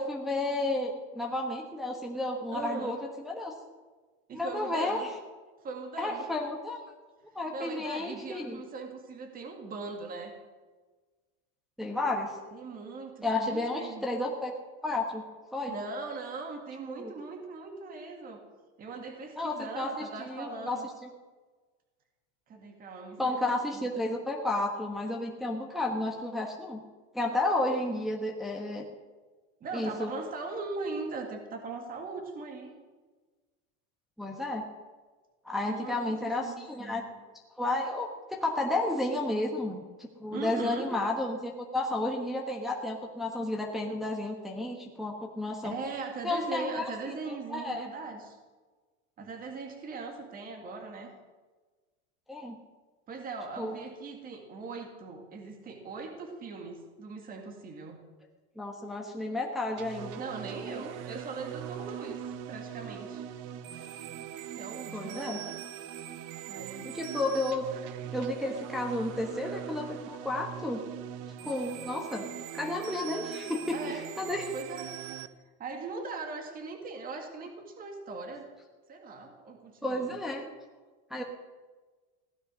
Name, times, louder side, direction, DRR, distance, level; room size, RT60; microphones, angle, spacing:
voice 1, 0.0-3.5 4.3-5.1 6.0-6.8 7.3-8.6 11.8-12.4 13.2-14.5 14.8-15.2 15.5-15.7 16.9-17.1 19.4-21.1 23.2-26.8 27.1-28.8 29.7-30.1 34.2-34.7 35.4-37.0 37.6-45.7 46.2-47.2 47.5-47.9 52.3-52.6 53.6-53.7 58.6-60.2 64.9-65.4 66.8-67.6 68.1-70.8 71.4-72.3 72.5-74.5 79.8-80.4 81.1-81.2, left 2 dB, ahead, -1 dB, 1.2 m, -32 dB
voice 2, 2.5-3.0 4.3-5.1 5.6-6.3 7.5-10.4 12.5-14.1 15.7-18.4 18.8-20.9 22.5-23.9 29.6-32.7 35.7-37.1 40.3-40.9 45.6-48.4 49.2-51.1 53.1-58.0 60.2-63.2 64.5-65.4 66.5-66.9 73.7-74.1 74.5-75.0 75.6-78.5 78.9-80.2, right 4 dB, 25° right, 4 dB, 2.1 m, -40 dB
sound 1, 59.8-75.3, right 10 dB, 45° right, 0.9 m, -41 dB
16.0 x 12.0 x 6.1 m, 1.3 s
supercardioid pair, 160°, 35 cm